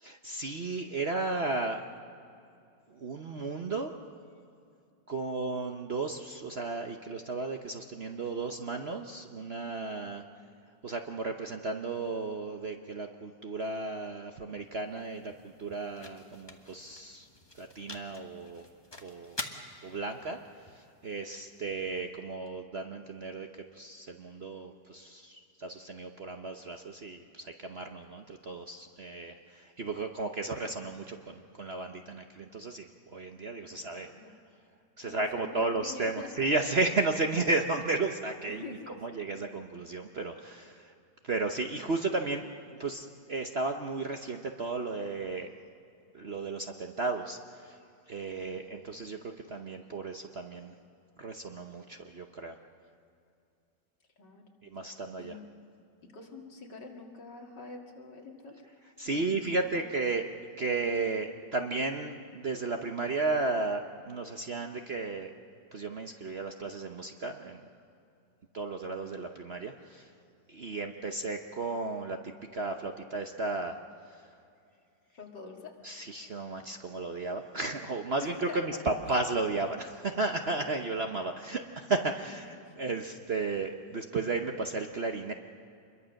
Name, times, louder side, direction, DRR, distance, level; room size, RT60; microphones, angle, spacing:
voice 1, 0.0-1.8 2.9-3.9 5.1-10.2 10.8-15.3 15.6-17.3 17.6-18.6 19.0-19.4 19.8-20.4 20.7-23.5 23.7-34.1 35.0-40.9 41.2-42.5 42.7-45.5 46.1-47.7 48.1-50.7 51.2-52.5 54.7-55.4 59.0-60.2 60.6-65.3 65.7-67.6 68.5-70.1 70.5-73.7 75.8-85.3, right 3 dB, 45° right, 4 dB, 0.9 m, -34 dB
sound 1, 14.4-22.5, left 1 dB, 15° left, 1.2 m, -47 dB
voice 2, 33.7-34.3 35.0-36.3 38.6-39.1 48.5-48.9 54.2-54.4 54.9-55.5 56.0-58.6 59.0-59.7 75.1-75.8 78.2-79.2 82.6-82.7, left 4 dB, 70° left, 1 dB, 2.8 m, -46 dB
26.5 x 22.0 x 6.4 m, 2.5 s
omnidirectional pair, 2.0 m